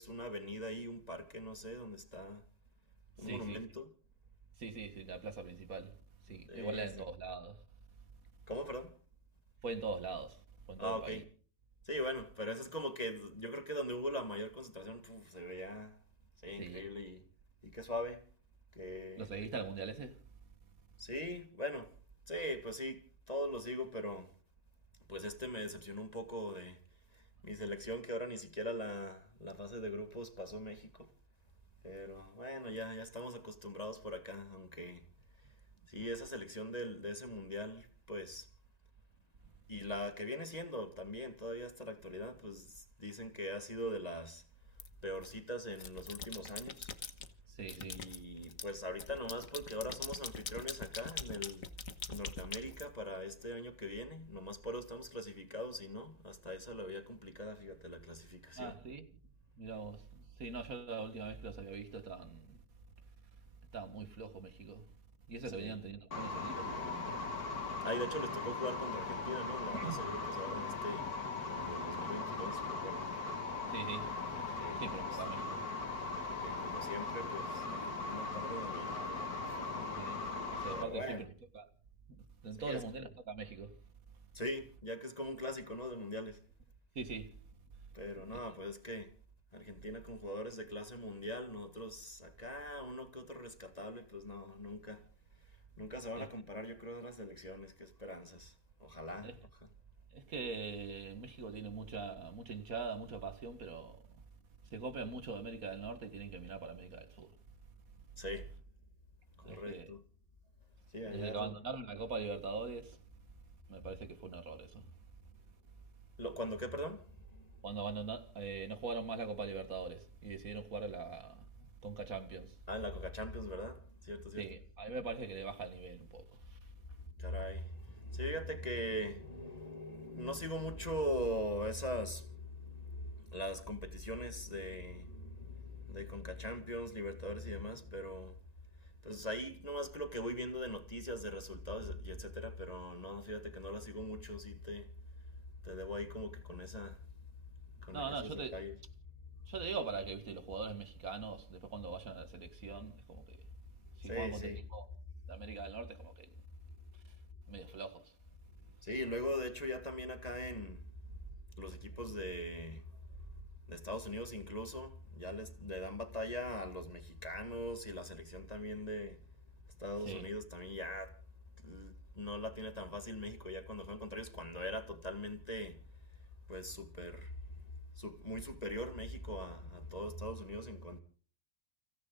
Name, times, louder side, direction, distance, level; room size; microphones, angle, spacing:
voice 1, 0.0-2.4 3.2-3.9 6.3-7.1 8.5-8.9 10.8-11.3 11.9-16.0 16.4-17.2 17.6-18.3 18.8-19.3 21.0-21.9 22.3-24.3 25.1-26.8 27.1-31.1 31.8-35.0 35.9-38.5 39.7-44.4 45.0-46.9 47.8-51.7 52.1-58.7 65.5-65.8 67.8-71.1 71.4-73.1 74.6-75.2 76.4-79.9 80.8-81.3 82.7-82.8 84.3-86.4 87.9-89.1 89.5-95.0 95.8-98.5 98.8-99.3 108.2-108.5 109.4-110.0 110.9-111.6 116.2-117.0 117.3-117.5 122.7-124.5 127.2-138.4 138.8-144.9 145.6-147.1 147.5-148.8 154.0-154.6 158.8-160.8 161.6-162.8 163.7-169.2 169.8-171.1 171.6-175.8 176.5-177.3 178.0-181.0, left 1 dB, 25° left, 1.9 m, -42 dB
voice 2, 3.2-3.7 4.6-6.0 6.2-7.6 9.6-11.2 16.6-16.9 19.2-20.2 47.5-48.1 58.6-59.1 59.6-62.6 63.7-64.9 65.3-67.2 69.7-70.1 73.7-75.7 80.0-81.3 81.5-81.7 82.1-83.8 87.0-87.4 88.3-88.4 96.2-96.3 99.2-99.4 100.1-104.2 104.6-107.4 109.4-109.9 111.1-113.0 113.7-114.9 117.6-122.6 124.4-126.7 147.9-148.6 149.5-153.5 154.0-154.8 155.3-156.3 157.5-158.1 170.0-170.3, right 4 dB, 70° right, 2.1 m, -43 dB
sound 1, 44.8-45.3 45.7-47.3 47.7-53.4, left 6 dB, 65° left, 1.8 m, -44 dB
sound 2, 66.1-80.8, left 3 dB, 90° left, 2.6 m, -39 dB
29.5 x 10.5 x 3.9 m
omnidirectional pair, 1.6 m